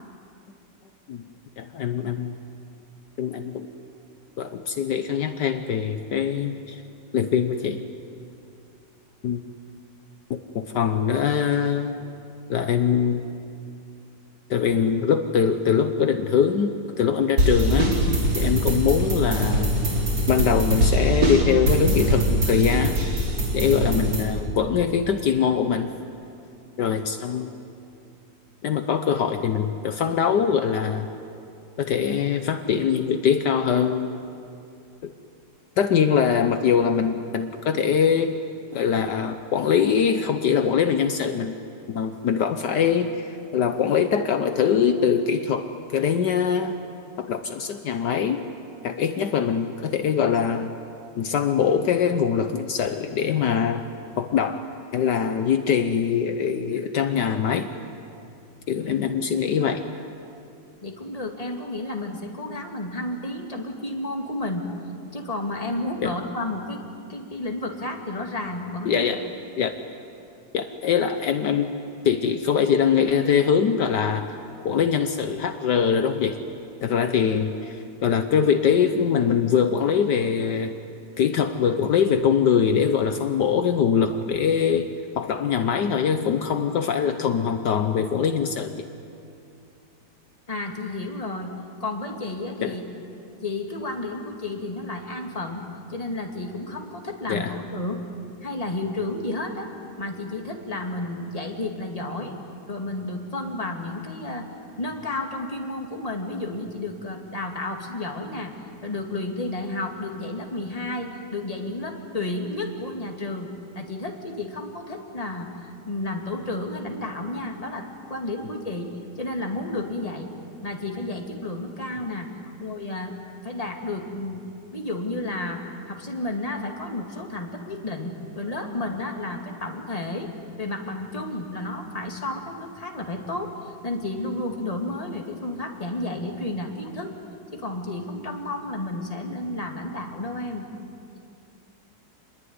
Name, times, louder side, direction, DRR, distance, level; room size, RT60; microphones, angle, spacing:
voice 1, 1.6-2.3 3.2-3.7 4.4-6.8 7.1-7.8 9.2-9.4 10.3-11.9 12.5-13.2 14.5-17.9 18.3-19.7 20.3-23.0 23.5-25.9 26.8-27.6 28.6-31.1 31.8-34.1 35.0-35.1 35.8-38.3 38.7-41.6 41.9-46.8 47.2-48.4 48.8-50.7 51.2-53.8 54.2-54.6 54.9-57.7 58.7-59.8 66.0-66.1 68.8-69.2 69.6-69.7 70.5-71.7 72.0-74.2 74.6-76.4 76.8-80.7 81.2-84.9 85.2-88.8 92.6-92.8 97.3-97.5 128.7-128.8, left 7 dB, 70° left, 8 dB, 1.5 m, -23 dB
sound 1, 17.4-24.2, right 1 dB, 75° right, 4.6 m, -22 dB
voice 2, 60.8-64.7 65.1-66.8 67.1-69.1 90.5-91.5 91.8-93.1 93.4-95.6 95.9-98.0 98.4-99.7 100.0-102.3 102.7-104.5 104.8-108.5 108.8-113.5 113.8-118.9 119.2-120.3 120.6-122.3 122.6-123.1 123.4-124.4 124.7-125.6 125.9-130.3 130.6-137.1 137.5-140.7, left 2 dB, 20° left, 2 dB, 2.4 m, -31 dB
27.0 x 21.0 x 9.6 m, 2.6 s
omnidirectional pair, 1.9 m